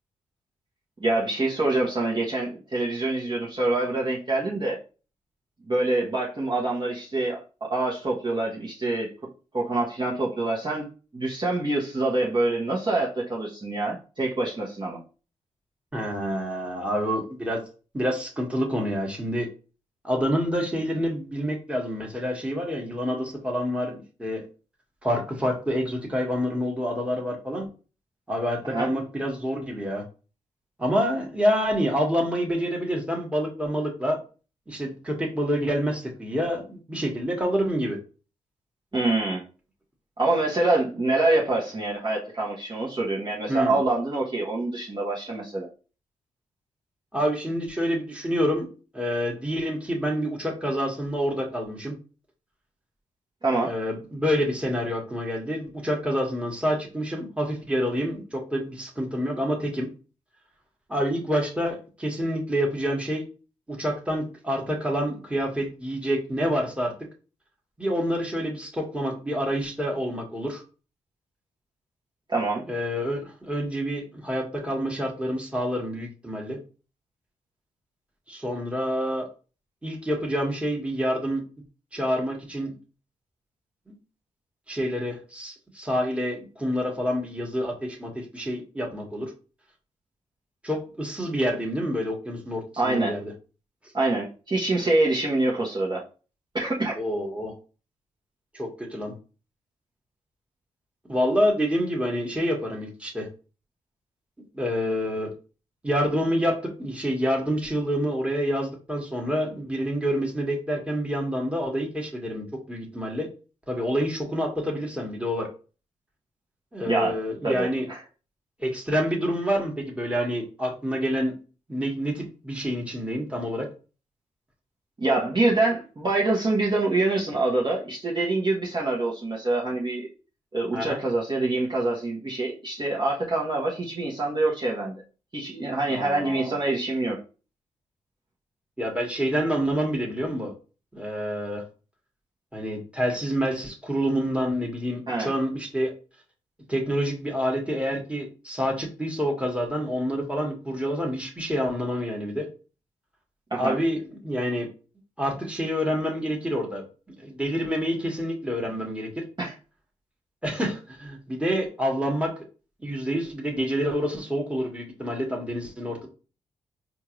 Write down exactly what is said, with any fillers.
Ya bir şey soracağım sana. Geçen televizyon izliyordum. Survivor'a denk geldim de böyle baktım adamlar işte ağaç topluyorlar, işte ko- kokonat falan topluyorlar. Sen düşsen bir ıssız adaya böyle nasıl hayatta kalırsın ya? Tek başınasın ama. Ee, abi o biraz biraz sıkıntılı konu ya. Şimdi adanın da şeylerini bilmek lazım. Mesela şey var ya, Yılan Adası falan var. İşte farklı farklı egzotik hayvanların olduğu adalar var falan. Abi hayatta Aha. kalmak biraz zor gibi ya. Ama yani avlanmayı becerebilirsem balıkla malıkla, işte köpek balığı gelmezse kıyıya, bir şekilde kalırım gibi. Hmm. Ama mesela neler yaparsın yani hayatta kalmak için onu soruyorum. Yani mesela Hmm. avlandın okey. Onun dışında başka mesela. Abi şimdi şöyle bir düşünüyorum. Ee, diyelim ki ben bir uçak kazasında orada kalmışım. Tamam. Ee, böyle bir senaryo aklıma geldi. Uçak kazasından sağ çıkmışım. Hafif yaralıyım. Çok da bir sıkıntım yok ama tekim. Abi ilk başta kesinlikle yapacağım şey, uçaktan arta kalan kıyafet, yiyecek ne varsa artık bir onları şöyle bir stoklamak, bir arayışta olmak olur. Tamam. Ee, ö- önce bir hayatta kalma şartlarımı sağlarım büyük ihtimalle. Sonra ilk yapacağım şey bir yardım çağırmak için şeyleri s- sahile, kumlara falan bir yazı, ateş mateş bir şey yapmak olur. Çok ıssız bir yerdeyim değil mi? Böyle okyanusun ortasında bir Aynen. yerde. Aynen. Hiç kimseye erişimin yok o sırada. Oo, çok kötü lan. Vallahi dediğim gibi hani şey yaparım ilk işte. Ee, yardımımı yaptık, şey yardım çığlığımı oraya yazdıktan sonra birinin görmesini beklerken bir yandan da adayı keşfederim çok büyük ihtimalle. Tabii olayın şokunu atlatabilirsem, bir de o var. Ya Ee, tabii. yani ekstrem bir durum var mı peki, böyle hani aklına gelen ne, ne tip bir şeyin içindeyim tam olarak? Ya birden Biden'sın birden uyanırsın adada. İşte dediğin gibi bir senaryo olsun mesela hani bir e, uçak Aha. kazası ya da gemi kazası gibi bir şey. İşte arta kalanlar var. Hiçbir insan da yok çevrende. Hiç hani herhangi bir Aa. insana erişim yok. Ya ben şeyden de anlamam bile, biliyor musun? Ee, hani telsiz melsiz kurulumundan, ne bileyim, He. uçağın işte teknolojik bir aleti eğer ki sağ çıktıysa o kazadan, onları falan kurcalasam hiçbir şey anlamam yani bir de. Aha. Abi yani artık şeyi öğrenmem gerekir orada. Delirmemeyi kesinlikle öğrenmem gerekir. Bir de avlanmak yüzde yüz. Bir de geceleri orası soğuk olur büyük ihtimalle, tam denizin ortası.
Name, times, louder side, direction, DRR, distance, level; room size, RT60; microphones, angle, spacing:
voice 1, 1.0-4.8 5.6-9.1 9.5-10.9 11.1-15.0 28.6-28.9 38.9-39.4 40.2-45.7 53.4-53.7 72.3-72.6 92.8-93.2 93.9-96.0 96.5-97.0 116.8-117.2 117.4-118.0 125.0-130.1 130.5-134.9 135.3-137.2 145.1-145.3 153.5-153.8 159.4-159.5, right 2 dB, 35° right, -4 dB, 1.4 m, -25 dB
voice 2, 15.9-17.6 17.9-19.5 20.0-24.5 25.0-27.7 28.3-30.0 30.8-34.2 34.7-38.0 43.5-43.8 47.1-48.7 48.9-51.9 53.6-59.9 60.9-63.3 63.7-66.9 67.8-70.6 72.7-76.6 78.3-79.3 79.8-81.4 81.9-82.7 83.9-84.0 84.7-89.3 90.6-93.3 97.0-97.6 98.5-99.1 101.1-103.3 104.5-105.3 105.8-113.3 113.7-115.5 116.7-117.9 118.6-121.3 121.7-123.7 130.7-131.0 135.9-136.6 138.8-140.5 140.9-141.6 142.5-145.9 146.7-152.5 153.6-154.7 155.2-159.2 160.4-162.4 162.8-166.1, equal, 10° right, -1 dB, 1.8 m, -27 dB
4.3 x 2.6 x 3.2 m, 0.34 s
supercardioid pair, 45°, 14 cm